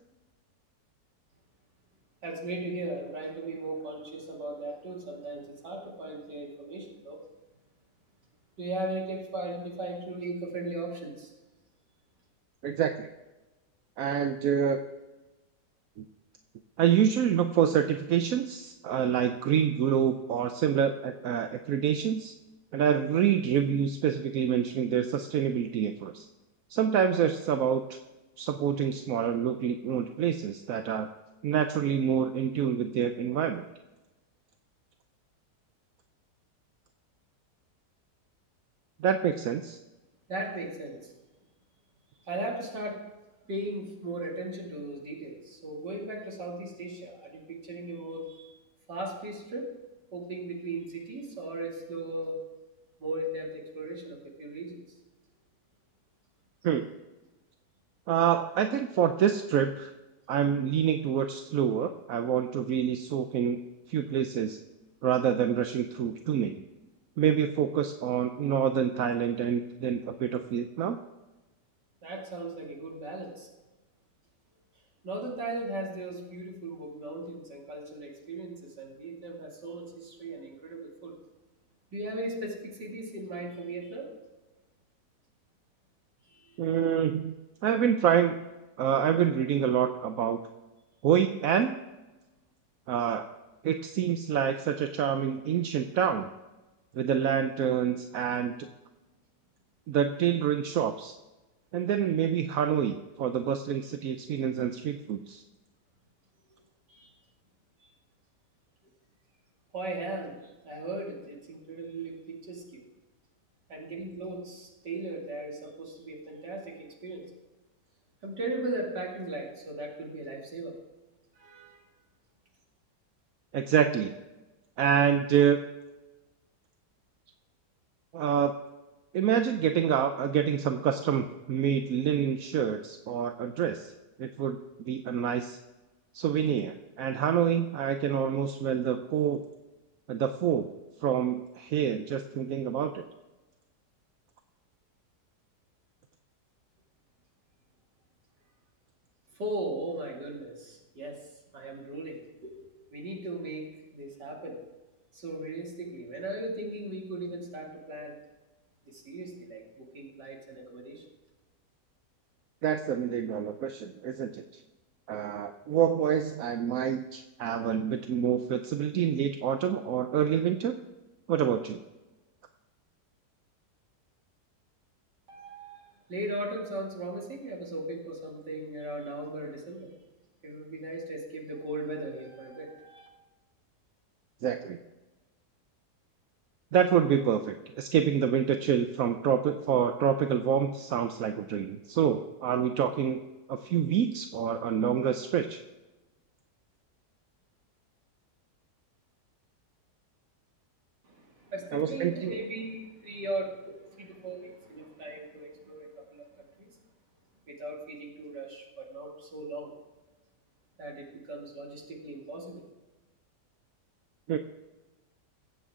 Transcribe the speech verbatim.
That's great to hear. I'm trying to be more conscious about that too. Sometimes it's hard to find clear information though. Do you have any tips for identifying truly eco-friendly options? Exactly. And uh, I usually look for certifications uh, like Green Globe or similar uh, accreditations, and I read reviews specifically mentioning their sustainability efforts. Sometimes it's about supporting smaller locally owned places that are naturally more in tune with their environment. That makes sense. That makes sense. I'll have to start paying more attention to those details. So, going back to Southeast Asia, are you picturing a more fast paced trip, hopping between cities, or a slower, more in depth exploration of a few regions? Hmm. Uh, I think for this trip, I'm leaning towards slower. I want to really soak in few places rather than rushing through too many. Maybe focus on northern Thailand and then a bit of Vietnam. That sounds like a good balance. Northern Thailand has those beautiful mo- mountains and cultural experiences, and Vietnam has so much history and incredible food. Do you have any specific cities in mind for Vietnam? Mm, I've been trying, uh, I've been reading a lot about Hoi An. Uh, it seems like such a charming ancient town with the lanterns and the tailoring shops. And then maybe Hanoi for the bustling city experience and street foods. Oh, I am. I heard it. It's incredibly picturesque. And getting clothes tailored there is supposed to be a fantastic experience. I'm terrible at packing light, so that could be a lifesaver. Exactly. And uh, uh, imagine getting out, uh, getting some custom made linen shirts or a dress. It would be a nice souvenir. And Hanoi, I can almost smell the pho, the pho from here just thinking about it. Four, oh my goodness. Yes, I am drooling. We need to make this happen. So realistically, when are you thinking we could even start to plan this seriously, like booking flights and accommodation? That's the million dollar question, isn't it? Uh, work wise, I might have a bit more flexibility in late autumn or early winter. What about you? Late autumn sounds promising. I was hoping for something around November or December. It would be nice to escape the cold weather here for a bit. Exactly. That would be perfect. Escaping the winter chill from tropic for tropical warmth sounds like a dream. So, are we talking a few weeks or a longer stretch? I was I was thinking thinking, maybe three or three to four weeks, enough time to explore a couple of countries without feeling too rushed, but not so long that it becomes logistically impossible. hmm,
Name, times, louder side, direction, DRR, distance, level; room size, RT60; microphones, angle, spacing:
voice 1, 2.2-7.2 8.6-11.3 40.3-41.1 42.2-43.0 43.5-48.5 48.9-49.7 50.1-52.4 53.0-54.8 72.0-73.5 75.0-81.1 81.9-84.1 86.2-86.6 106.9-107.1 109.7-112.8 113.7-117.2 118.2-120.8 121.3-121.8 149.3-154.6 155.1-158.2 158.9-161.0 175.3-179.9 180.4-183.1 201.0-206.7 207.5-209.7 210.8-212.6, right 2 dB, 85° right, -2 dB, 3.2 m, -37 dB
voice 2, 12.6-13.1 14.0-14.8 16.0-16.1 16.8-22.3 22.7-26.3 26.7-28.0 28.4-31.1 31.4-33.6 39.0-39.8 56.6-56.9 58.1-59.9 60.3-63.6 63.9-64.6 65.0-66.5 67.2-71.0 86.6-88.4 88.8-90.4 91.0-91.8 92.9-93.3 93.6-96.3 96.9-98.7 99.9-101.1 101.7-105.4 123.5-124.1 124.8-125.6 128.1-128.5 129.1-133.9 134.2-135.6 136.1-139.4 140.1-140.7 141.0-143.0 162.6-164.6 165.1-170.8 171.3-171.8 184.4-184.8 186.7-193.2 193.5-195.6 201.7-202.3 214.3-214.4, right 8 dB, 65° right, 8 dB, 1.0 m, -27 dB
23.0 x 8.3 x 3.7 m, 1.1 s
omnidirectional pair, 1.8 m